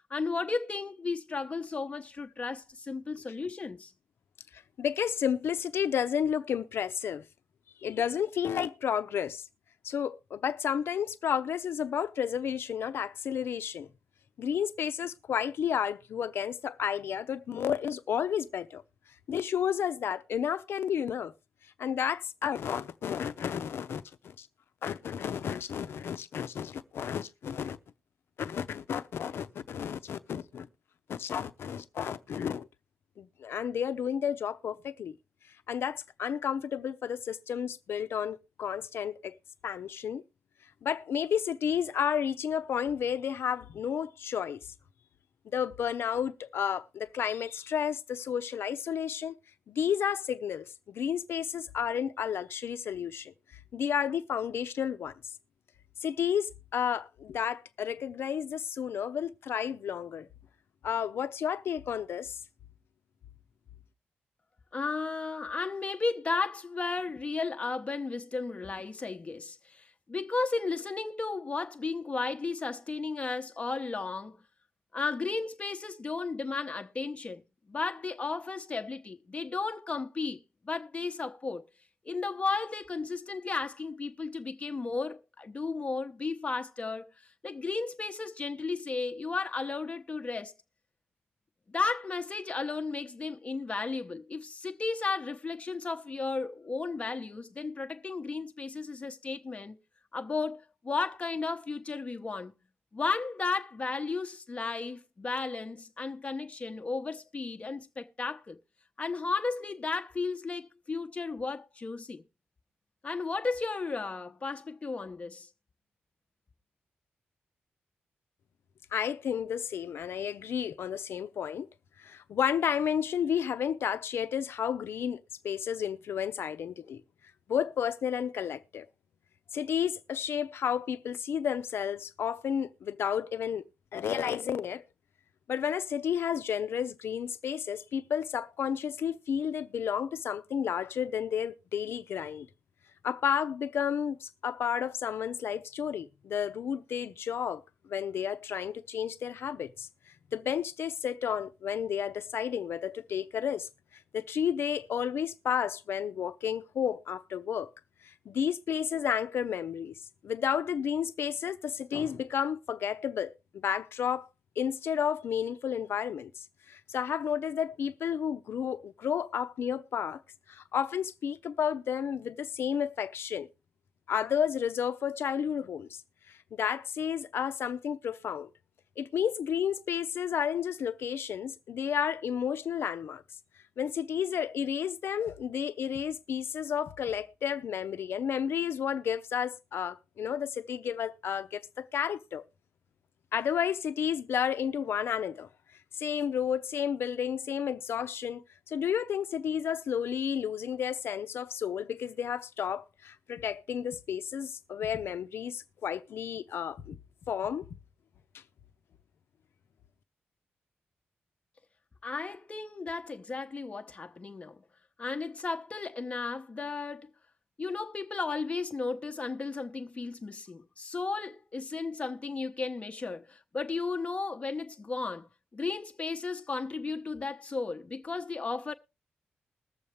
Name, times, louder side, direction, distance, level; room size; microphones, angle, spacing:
voice 1, 0.1-3.9 64.7-74.4 74.9-77.4 77.7-81.6 82.0-87.1 87.4-90.5 91.7-99.8 100.1-102.5 102.9-108.6 109.0-112.2 113.0-115.5 212.0-214.6 215.0-217.1 217.6-228.7, left 4 dB, 30° left, 0.9 m, -34 dB
voice 2, 4.5-7.2 7.8-9.4 9.8-13.9 14.4-18.8 19.3-21.3 21.8-24.5 24.8-27.8 28.4-30.7 31.1-32.7 33.2-35.1 35.7-39.3 39.6-40.2 40.8-44.6 45.5-49.4 49.7-53.3 53.7-55.1 56.0-60.3 60.8-62.4 118.9-121.7 122.0-127.0 127.5-128.9 129.5-133.6 133.9-134.8 135.5-142.5 143.0-147.6 147.9-149.9 150.3-153.7 154.1-157.7 158.0-159.9 160.2-164.3 164.6-170.2 170.5-173.5 174.1-176.0 176.3-178.5 179.0-183.2 183.8-192.4 193.3-195.5 196.0-207.0 207.3-207.7, left 8 dB, 80° left, 0.7 m, -32 dB
21.0 x 7.1 x 3.2 m
wide cardioid pair, 110°, 4 cm